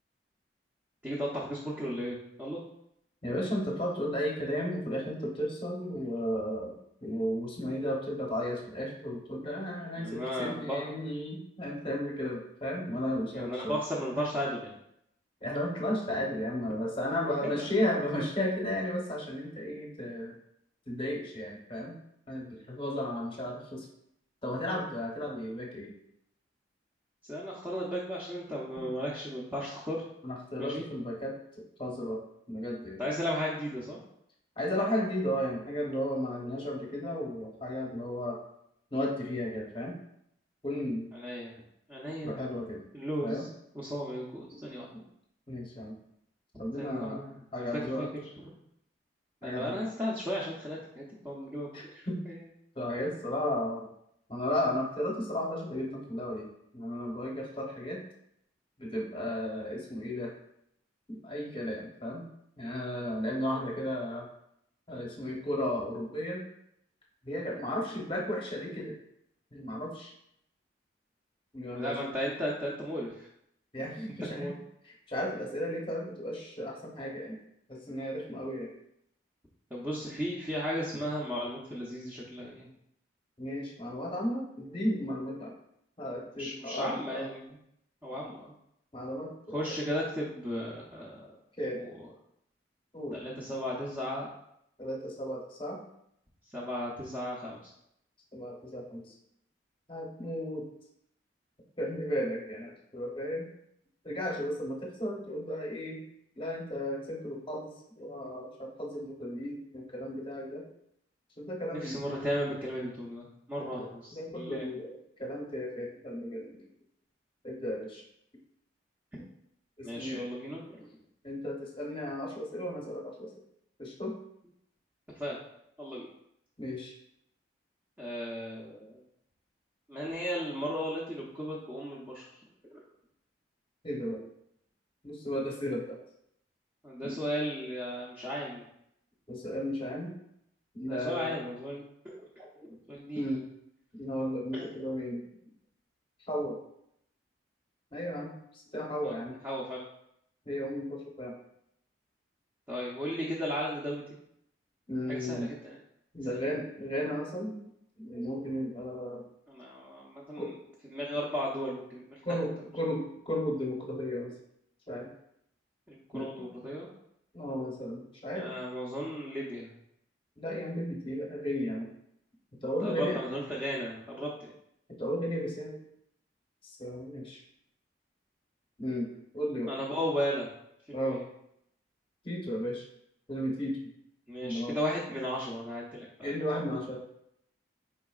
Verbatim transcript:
تيجي تقطع في سبوركل ولا ايه؟ يلا. يا باشا انت بتقعد تقول اي كلام وفي الاخر انت بتخسر و... و- واسمه ايه ده، بتبدا تعيط في الاخر وبتقول لا انا يعني عايزك انا بق... تكسبني، انت بتعمل كده فاهم، وانا مش يعني انا مش بخسر ما ينفعش تعادل يعني. يعني ما طلعش تعادل يا عم، بس انا بمشيها بمشيها كده يعني، بس عشان انت ايه ت- تتضايقش يعني فاهم، حفاظا على مشاعر الخصم. طب هتلعب هتلعب ايه باك ايه؟ بس انا اخترنا الباك بقى عشان انت ما- مالكش، ما بتعرفش تختار. انا اختياراتي ماشي. في الباكات قذرة بجد انت يعني. عايز تلعب حاجه جديده صح؟ عايز العب حاجه جديده اه، يعني حاجه اللي هو ما لعبناش قبل كده، وحاجه اللي هو نودي فيها كده فاهم، تكون عينيا. تبقى عينيا. حلوه كده فاهم. اللوز وصابع الجوز ثانيه واحده. ماشي يا عم، ثانيه خلينا واحده. حاجه على فاكر ذوقك. فاكر. حاجه انا انا على استعد شويه عشان اتخانقت في حته بتقعد نجيبها كل شويه. ذوقك الصراحه. انا لا انا اختياراتي الصراحه فاشله جدا في اللعبه دي، يعني انا لما باجي اختار حاجات بتبقى اسمه ايه ده، اي كلام فاهم. يعني أنا لعبنا واحده كده اسمه ايه، كره اوروبيه، هي كانت معرفش الباك وحشه ليه كده، يعني معرفش لا ما يعني. انت انت انت انت مقرف. يعني انت مش عارف، مقرف. مش عارف الأسئلة ليه فاهم بتبقاش أحسن حاجة يعني، بس إن هي رخمة أوي يعني. طب بص، في في حاجه اسمها معلومات في اللذيذ، دي شكلها ايه؟ ماشي، معلومات عامة، اديني في معلومات عامة. مش مش عامه هتبقى يعني، او عامه. معلومات خش كده اكتب آه، كام؟ و... قول. تلاتة سبعة تسعة. تلاتة سبعة تسعة سبعة تسعة خمسة. سبعة تسعة خمسة. هتموت. خلي بالك يعني عشان تبقى فاهم، مترجعش بس لما تخسر تقول بقى إيه، لا أنت كسبت بالحظ ومش عارف حظ المبتدئين والكلام بتاعك ده، عشان ده كلام نفسي مرة تعمل بالكلام اللي بتقوله ده مرة ده, واحدة ده بس لله. كله كلام تافه بجد. ابدأ يا باشا. اسمه ماشي ايه؟ يلا بينا. انت تسألني عشر أسئلة وانا أسألك عشر أسئلة. قشطة؟ اتفقنا. يلا بينا. ماشي. آه... من هي المرأة التي لقبت بأم البشر؟ ايه ده بقى؟ بص بقى ده الأسئلة بتاعتي. ده سؤال آه، مش عام. ده سؤال مش عام. ده سؤال عام، ده سؤال سؤال مم. ديني. هقول لك ممكن تبقى مين؟ حواء. ايوه يا عم ستة حواء يا عم. حواء فعلا. هي أم البشر فعلا. طيب قول لي كده، العلم ده دولة ايه؟ حاجة سهلة مم. جدا يعني. ده سهلة غانا، جدا. غانا مثلا. ممكن يبقى أنا عامة كو- في دماغي أربع دول ممكن يبقى العلم كونغو ده مش. كونغو كونغو الديمقراطية مثلا. مش عارف. الكونغو الديمقراطية. اه مثلا مش عارف. أنا بظن ليبيا. لا يا عم ليبيا لا غينيا يا عم. كنت أقول قربت، غينيا. أنا قلت غانا، أنت قربت يعني. كنت أقول غينيا بيساو، بس ماشي. امم قول لي بقى. أنا بقى وبالا فيهم اه ايه؟ تيتو يا باشا، فيلم تيتو. ماشي اه كده واحد من عشرة، أنا عدت لك ادي تعالى. واحد من عشرة.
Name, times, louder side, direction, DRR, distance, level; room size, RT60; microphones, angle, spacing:
voice 1, 1.0-2.6 10.0-10.9 13.3-14.7 17.2-17.7 27.3-30.0 30.6-30.9 33.0-34.0 41.1-41.6 41.9-42.3 42.9-43.5 43.7-44.9 46.8-47.7 48.0-48.1 48.4-48.5 49.4-52.4 71.7-73.3 74.2-74.6 79.7-82.7 86.3-87.4 88.0-88.5 89.5-91.3 91.8-92.1 93.1-94.3 96.5-97.7 111.7-114.7 119.1-119.2 119.8-120.9 125.1-125.4 125.8-126.1 128.0-129.0 129.9-132.4 132.7-132.8 136.8-138.7 140.9-143.4 144.5-144.7 149.0-149.2 149.4-149.8 152.7-154.0 155.1-155.8 156.3-156.4 159.5-160.5 160.8-162.2 165.9-166.9 168.3-169.7 172.8-174.5 179.7-180.5 180.9-181.2 184.3-186.3, equal, 10° right, -6 dB, 0.5 m, -35 dB
voice 2, 3.2-13.8 15.4-20.3 20.9-22.0 22.3-23.9 24.4-25.9 30.2-31.3 31.8-32.2 32.5-33.0 34.6-38.4 38.9-39.9 40.6-41.1 42.2-42.9 43.2-43.5 44.9-45.0 45.5-45.9 46.6-47.2 47.5-48.1 49.4-49.8 51.7-52.2 52.8-53.9 54.3-56.5 56.7-58.0 58.8-60.3 61.1-62.3 62.6-64.3 64.9-66.4 67.2-68.9 69.5-70.1 71.5-72.0 73.7-74.5 74.8-77.4 77.7-78.7 83.4-85.6 86.0-87.3 88.9-89.5 91.6-91.8 92.9-93.2 94.8-95.8 98.3-99.0 99.9-100.7 101.8-103.5 104.0-106.0 106.4-110.6 111.4-112.0 113.8-114.9 115.2-116.6 117.4-118.0 119.8-120.2 121.2-123.3 123.8-124.1 126.6-126.9 133.8-134.2 135.0-136.0 137.0-137.2 139.3-140.1 140.7-141.4 143.1-143.4 143.9-145.2 146.3-146.6 147.9-149.4 150.5-151.3 154.9-155.5 156.1-157.6 158.0-159.2 160.4-160.5 162.2-164.3 164.9-165.1 166.1-166.5 167.3-168.5 170.4-171.9 172.6-173.2 175.0-175.8 176.6-177.4 178.8-179.7 180.9-181.2 182.2-182.8 183.3-183.9 184.4-184.7 186.2-187.0, equal, 25° left, -1 dB, 0.8 m, -34 dB
4.6 x 3.9 x 2.3 m, 0.76 s
head